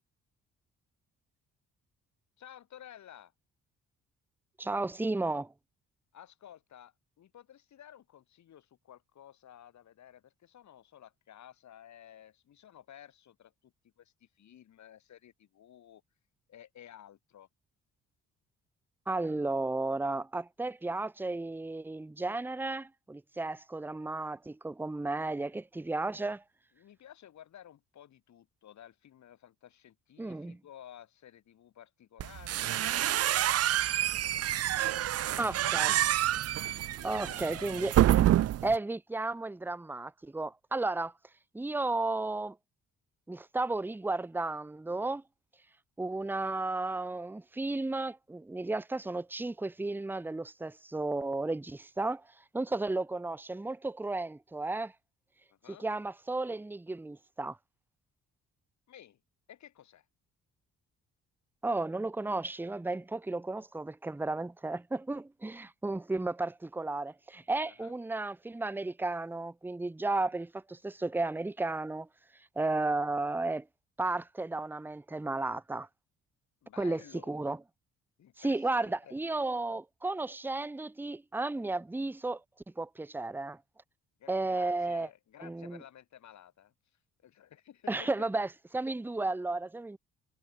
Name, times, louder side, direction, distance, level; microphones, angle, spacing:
voice 1, 2.4-3.3 6.1-16.0 16.5-17.5 26.7-34.5 34.9-36.2 37.0-38.2 55.5-55.9 58.9-59.2 59.5-60.1 67.7-67.9 76.6-77.4 78.2-79.1 84.2-86.7 87.2-88.3, left 10 dB, 65° left, 6.4 m, -54 dB
voice 2, 4.6-5.5 19.1-26.4 30.2-30.6 35.4-36.0 37.0-37.9 38.6-41.1 41.5-42.6 43.3-45.2 46.0-52.2 52.5-54.9 55.8-57.6 61.6-72.1 72.6-73.7 74.0-75.9 76.8-77.0 77.3-77.6 78.4-82.4 82.8-83.6 84.3-85.1 85.4-85.8 87.9-90.0, right 2 dB, 5° right, 0.7 m, -33 dB
sound 1, 32.2-38.8, right 13 dB, 55° right, 0.6 m, -28 dB
cardioid pair, 90°, 30 cm